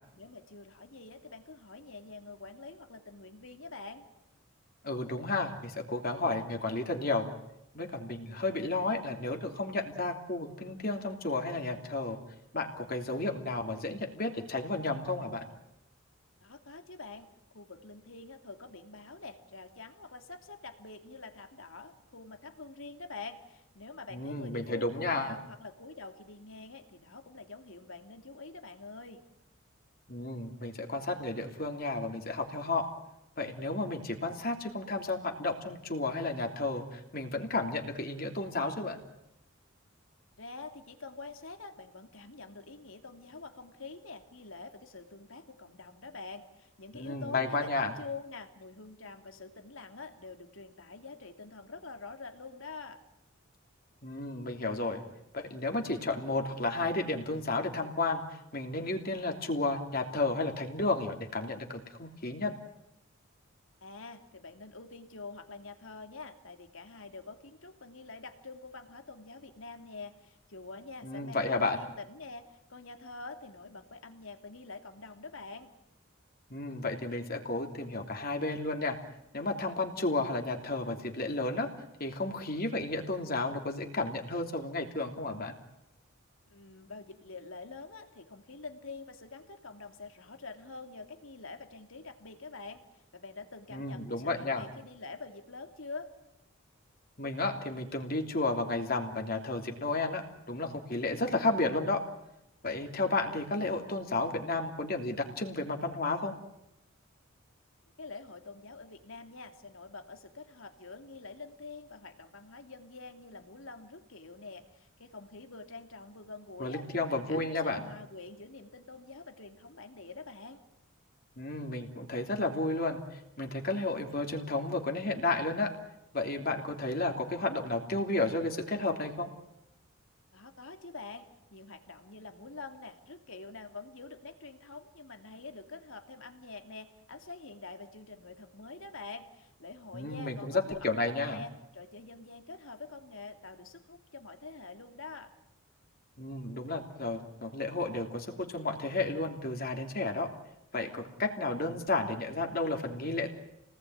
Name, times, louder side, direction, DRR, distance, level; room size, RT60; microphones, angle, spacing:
voice 1, 0.1-4.1 16.4-17.3 17.5-29.2 40.4-53.0 63.8-75.7 86.5-92.8 93.1-96.1 108.0-120.6 130.3-131.2 131.5-145.3, left 3 dB, 80° left, 7 dB, 2.7 m, -46 dB
voice 2, 4.8-7.3 7.7-12.2 12.5-15.5 24.1-25.4 30.1-32.9 33.4-39.0 46.9-47.9 54.0-55.0 55.3-62.5 71.0-71.8 76.5-79.0 79.3-81.7 82.0-85.5 93.7-94.6 97.2-100.2 100.5-102.0 102.6-106.3 116.6-117.8 121.4-125.7 126.1-129.3 139.9-141.5 146.2-150.3 150.7-153.3, left 2 dB, 45° left, 3 dB, 3.2 m, -32 dB
28.5 x 19.5 x 9.4 m, 0.87 s
head